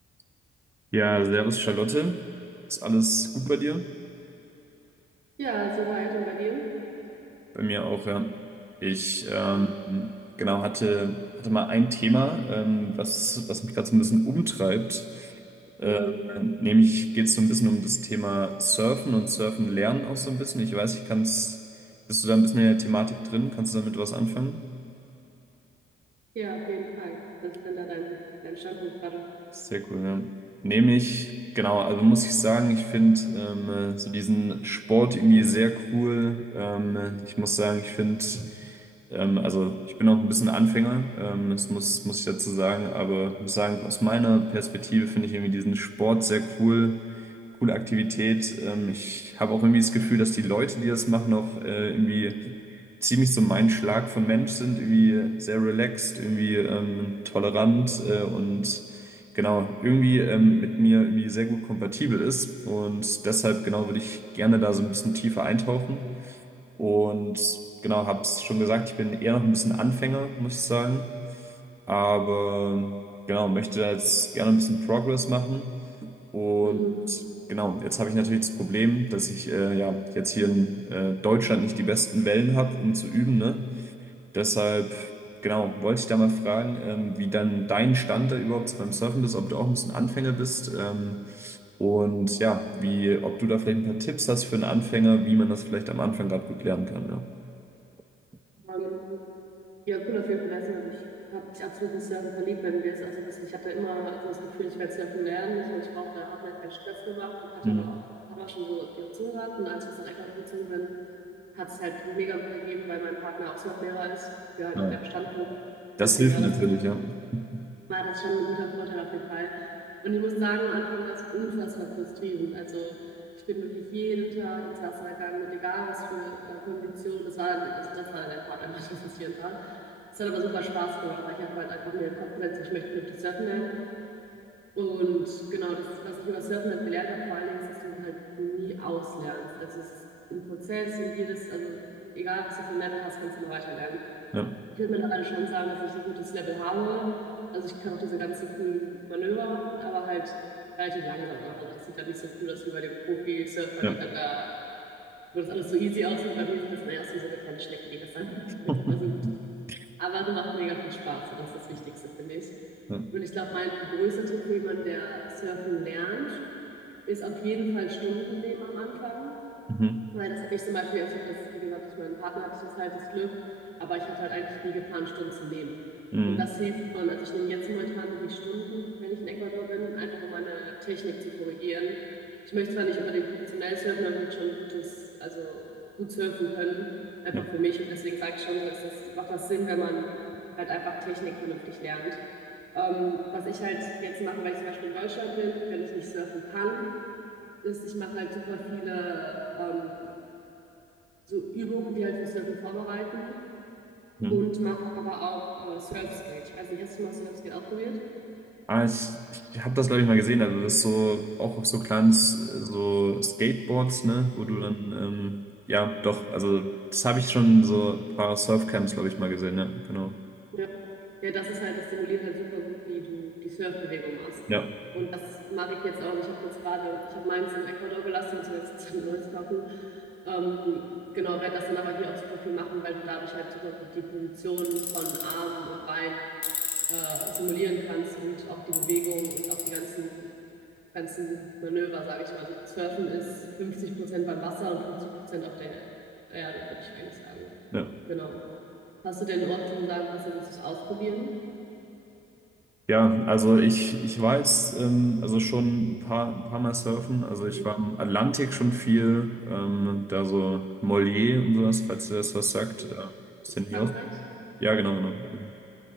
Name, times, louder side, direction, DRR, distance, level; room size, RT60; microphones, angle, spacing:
voice 1, 0.9-2.2 2.7-3.9 7.5-8.4 8.8-15.3 15.8-21.6 22.1-24.6 29.7-30.3 30.6-38.8 39.1-47.0 47.6-52.6 53.0-66.4 66.8-71.1 71.9-75.7 76.0-76.8 77.5-83.9 84.3-85.1 85.4-97.3 107.6-107.9 114.8-115.0 116.0-117.7 144.3-144.6 153.8-154.0 158.7-159.4 159.7-159.8 162.9-163.1 169.7-170.1 176.1-176.5 187.3-187.4 204.2-204.4 208.7-220.1 224.5-224.7 247.7-247.9 252.9-263.1 263.4-263.9 264.6-265.5, right 2 dB, 15° right, 8 dB, 1.0 m, -25 dB
voice 2, 5.4-6.6 9.5-9.6 15.8-16.2 26.3-28.2 28.4-29.2 76.6-77.0 98.6-99.2 99.9-101.0 101.3-108.0 108.3-110.9 111.5-114.3 114.6-115.5 116.0-116.5 117.9-123.1 123.5-133.7 134.8-139.8 140.3-144.0 144.7-147.2 147.5-150.3 150.8-154.5 155.3-159.1 160.0-161.8 162.2-162.5 163.1-166.4 167.1-169.3 170.1-173.3 173.8-175.7 176.3-181.9 182.5-184.9 185.2-185.7 186.0-186.9 187.2-190.1 190.6-192.2 192.7-196.9 197.6-200.2 201.3-203.3 204.3-208.0 214.4-214.7 220.5-220.7 221.2-224.3 224.9-225.1 225.4-230.9 231.1-236.3 236.9-240.3 240.9-243.2 243.6-245.8 246.3-247.5 248.1-248.4 249.0-251.3 257.5-257.7 262.8-262.9 263.7-264.1, right 4 dB, 50° right, -1 dB, 2.6 m, -32 dB
Tools, 234.6-235.3 236.4-237.5 238.7-239.8, left 5 dB, 45° left, 2.5 m, -30 dB
29.5 x 27.5 x 3.5 m, 3.0 s
cardioid pair, 90°, 20 cm